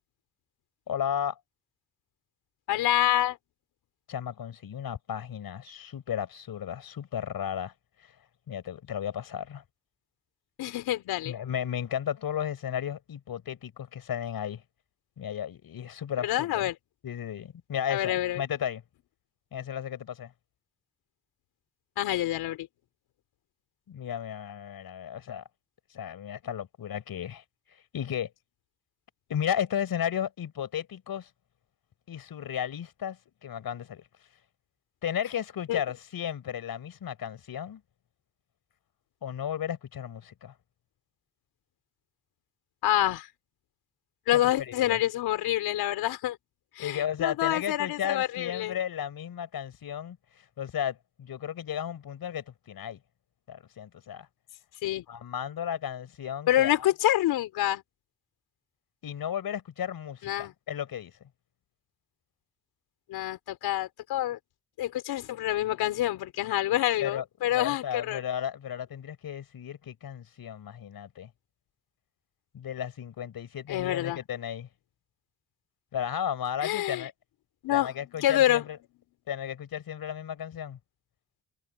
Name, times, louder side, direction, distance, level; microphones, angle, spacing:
voice 1, 0.9-1.4 4.1-7.7 8.0-8.1 8.5-9.6 11.2-14.6 15.2-16.7 17.0-18.8 19.5-20.3 23.9-25.4 25.9-27.4 27.7-28.3 29.3-31.3 32.1-34.0 35.0-37.8 39.2-40.5 44.3-45.0 46.8-53.0 53.5-54.3 55.1-56.8 59.0-61.1 67.0-71.3 72.5-74.7 75.9-77.1 77.7-78.8 79.3-80.8, left 9 dB, 70° left, 5.0 m, -34 dB
voice 2, 2.7-3.4 10.6-11.3 16.2-16.7 17.9-18.4 22.0-22.7 35.7-35.8 42.8-43.3 44.3-46.4 46.7-48.8 54.8-55.0 56.5-57.8 60.2-60.5 63.1-64.4 64.8-68.2 73.7-74.2 76.6-77.1 77.6-77.9 78.2-78.6, left 13 dB, 85° left, 4.3 m, -27 dB
supercardioid pair, 45°, 37 cm